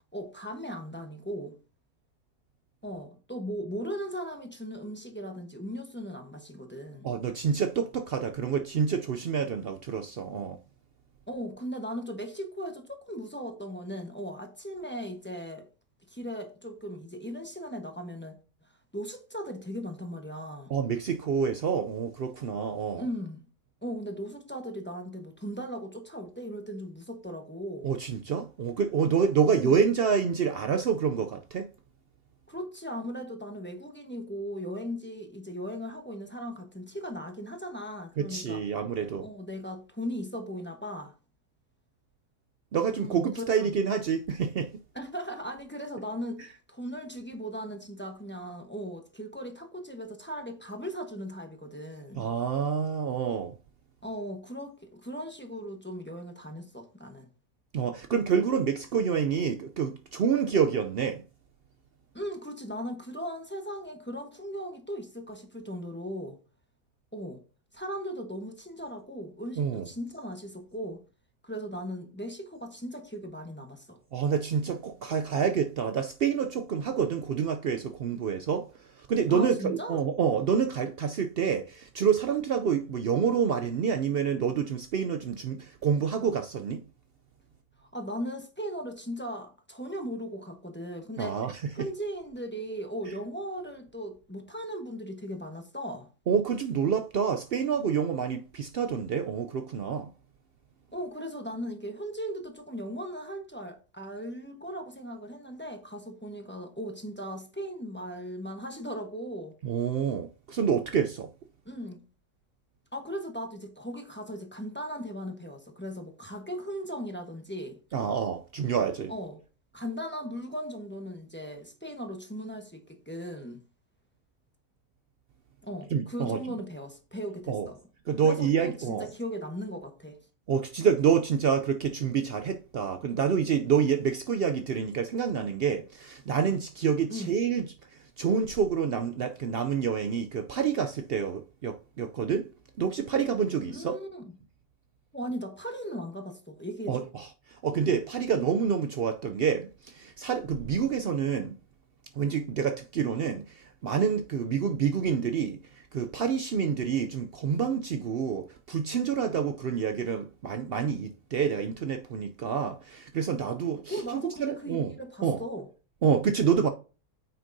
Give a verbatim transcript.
어, 밤에 안 다니고, 어, 또 뭐, 모르는 사람이 주는 음식이라든지 음료수는 안 마시거든. 어, 너 진짜 똑똑하다. 그런 거 진짜 조심해야 된다고 들었어. 어. 어, 근데 나는 좀 멕시코에서 조금 무서웠던 거는, 어, 아침에 이제 길에 조금 이제 이른 시간에 나가면은 노숙자들이 되게 많단 말이야. 어, 멕시코에서? 어, 그렇구나. 어. 음. 어, 근데 노숙자들이 나한테 뭐 돈 달라고 쫓아올 때 이럴 땐 좀 무섭더라고. 어, 진짜? 어, 그, 어, 너, 너가 음. 여행자인지를 알아서 그런 것 같아? 그렇지, 아무래도 나는 외국인이고 여행지, 이제 여행을 하고 있는 사람 같은 티가 나긴 하잖아. 그러니까, 그렇지, 아무래도. 어, 내가 돈이 있어 보이나 봐. 너가 좀 음, 고급 그래서, 스타일이긴 하지. 아니, 그래서 나는 돈을 주기보다는 진짜 그냥, 어, 길거리 탁구집에서 차라리 밥을 사주는 타입이거든. 아, 어. 어, 그렇게, 그런 식으로 좀 여행을 다녔어, 나는. 어, 그럼 결국은 멕시코 여행이 그, 그 좋은 기억이었네. 음, 그렇지. 나는 그런 세상에 그런 풍경이 또 있을까 싶을 정도로, 어, 사람들도 너무 친절하고, 음식도 어. 진짜 맛있었고, 그래서 나는 멕시코가 진짜 기억에 많이 남았어. 아, 나 진짜 꼭 가, 가야겠다. 나 스페인어 조금 하거든, 고등학교에서 공부해서. 근데 아, 너는, 가- 진짜? 어, 어, 너는 가- 갔을 때 주로 사람들하고 뭐 영어로 말했니? 아니면은 너도 좀 스페인어 좀, 좀 공부하고 갔었니? 아, 나는 스페인어를 진짜 전혀 모르고 갔거든. 근데 아, 현지인들이, 어, 영어를 또 못하는 분들이 되게 많았어. 어, 그거 좀 놀랍다. 스페인어하고 영어 많이 비슷하던데? 어, 그렇구나. 어, 그래서 나는 이게 현지인들도 조금 영어는 할 줄 알, 알 거라고 생각을 했는데, 가서 보니까, 어, 진짜 스페인 말만 하시더라고. 어, 그래서 너 어떻게 했어? 음. 아, 그래서 나도 이제 거기 가서 이제 간단한 대화는 배웠어. 그래서 뭐 가격 흥정이라든지, 아, 어, 중요하지. 어, 간단한 물건 정도는 이제 스페인어로 주문할 수 있게끔, 어, 좀, 그 어, 정도는 배웠, 배우게 어. 됐어. 그너 그래서 또 이야기, 진짜 어. 기억에 남는 것 같아. 어, 진짜, 너 진짜 그렇게 준비 잘 했다. 근 나도 이제 너 이- 멕시코 이야기 들으니까 생각나는 게 나는 기억에 응, 제일 좋은 추억으로 남, 나- 그 남은 여행이 그 파리 갔을 때였거든? 너 혹시 파리 가본 적이 있어? 음. 어, 아니, 나 파리는 안 가봤어. 어, 얘기해줘. 어, 어, 근데 파리가 너무너무 좋았던 게, 사, 그 미국에서는 왠지 내가 듣기로는 많은 그 미국, 미국인들이 그 파리 시민들이 좀 건방지고 불친절하다고 그런 이야기를 많이, 많이 있대. 내가 인터넷 보니까. 그래서 나도 어, 한국 나도 근데 사람, 그 어, 얘기를 어, 봤어. 어, 그치. 너도 봐.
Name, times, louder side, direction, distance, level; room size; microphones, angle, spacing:
voice 1, 0.1-1.6 2.8-7.1 11.3-15.7 16.1-18.4 18.9-20.7 23.0-23.4 23.8-27.9 29.5-29.8 32.5-38.6 39.2-41.2 43.0-43.7 44.9-52.3 54.0-57.3 62.1-66.4 67.1-67.4 67.7-71.0 71.4-74.0 79.3-80.0 87.8-91.4 91.7-96.1 100.9-109.5 111.6-112.0 112.9-117.8 119.1-119.4 119.7-123.6 125.6-127.8 128.2-130.2 137.1-137.4 143.7-144.3 145.1-147.1 163.9-165.7, equal, 10° left, 1.0 m, -38 dB
voice 2, 7.0-10.6 20.7-23.1 27.8-31.7 38.2-39.3 42.7-44.7 52.1-53.5 57.7-61.2 69.6-69.9 74.1-78.7 79.0-86.8 91.2-91.9 93.0-93.1 96.3-100.1 109.6-111.3 117.9-119.1 125.9-126.6 127.5-127.7 128.1-129.1 130.5-137.7 138.2-142.5 142.8-144.0 146.9-151.6 152.2-155.6 155.9-164.9 165.2-165.4 166.0-166.7, right 7 dB, 85° right, 0.5 m, -28 dB
8.9 x 6.3 x 2.7 m
omnidirectional pair, 1.7 m